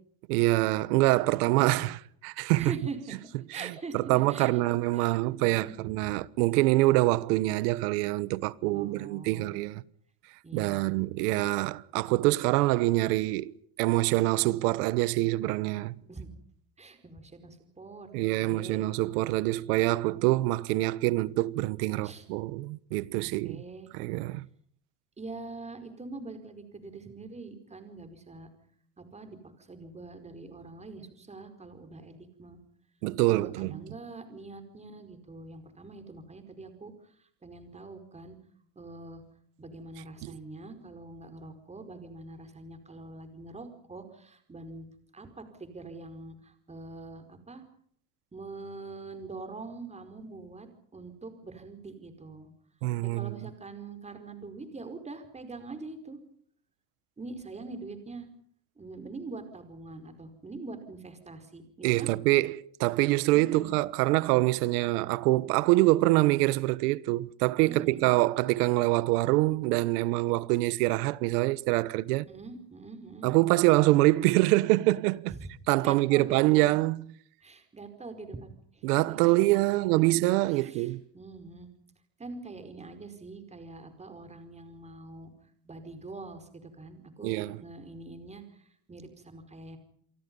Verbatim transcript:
Iya, enggak pertama pertama karena memang apa ya, karena mungkin ini udah waktunya aja kali ya untuk aku berhenti kali ya. Oh, iya. Dan ya aku tuh sekarang lagi nyari emotional support aja sih sebenarnya. Emotional support. Iya, Oke. emotional support aja supaya aku tuh makin yakin untuk berhenti ngerokok gitu sih. Oke. Kayak Ya, itu mah balik lagi ke diri sendiri kan nggak bisa apa dipaksa juga dari orang lain ya susah kalau udah edik mah. betul, Eh, betul. ada nggak niatnya gitu. Yang pertama itu makanya tadi aku pengen tahu kan eh, bagaimana rasanya kalau nggak ngerokok, bagaimana rasanya kalau lagi ngerokok, dan apa trigger yang eh, apa mendorong kamu buat untuk berhenti gitu. Ya kalau Hmm, misalkan karena duit ya udah pegang aja itu. Nih sayang nih duitnya, mending buat tabungan atau mending buat investasi gitu Eh, kan? tapi tapi justru itu Mm-mm. Kak, karena kalau misalnya aku aku juga pernah mikir seperti itu. Tapi Mm-mm. ketika ketika ngelewat warung dan emang waktunya istirahat, misalnya istirahat kerja, Mm-mm. Mm-mm. aku pasti langsung melipir tanpa mikir Gatel gitu kan? panjang. Gatel gitu kan? Ih Gatel ya, sayang nih. nggak bisa gitu. Hmm, kan kayak ini aja sih, kayak apa orang yang mau body goals gitu kan. Aku Iya, ngeiniinnya mirip sama kayak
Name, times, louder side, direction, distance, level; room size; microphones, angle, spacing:
voice 1, 0.3-2.8 3.5-9.8 10.5-15.9 18.1-23.6 23.9-24.5 33.0-33.8 40.2-40.3 52.8-53.4 61.8-72.2 73.2-75.3 75.7-77.0 78.8-81.0 87.2-87.6, right 19 dB, 80° right, 1.3 m, -25 dB
voice 2, 2.6-3.2 3.5-6.1 8.7-9.6 10.4-10.8 16.1-16.3 16.8-18.1 18.4-18.8 22.0-22.2 23.4-23.9 25.2-28.5 29.0-32.6 33.2-38.4 38.7-39.2 39.6-44.9 45.1-47.6 48.3-52.5 53.0-56.2 57.2-58.3 58.8-62.1 63.3-63.8 67.7-68.0 72.3-73.3 75.8-76.6 77.4-80.9 81.1-81.7 82.2-85.3 85.6-89.8, right 3 dB, 15° right, 4.9 m, -44 dB
29.0 x 23.5 x 5.5 m
supercardioid pair, 135°, 45 cm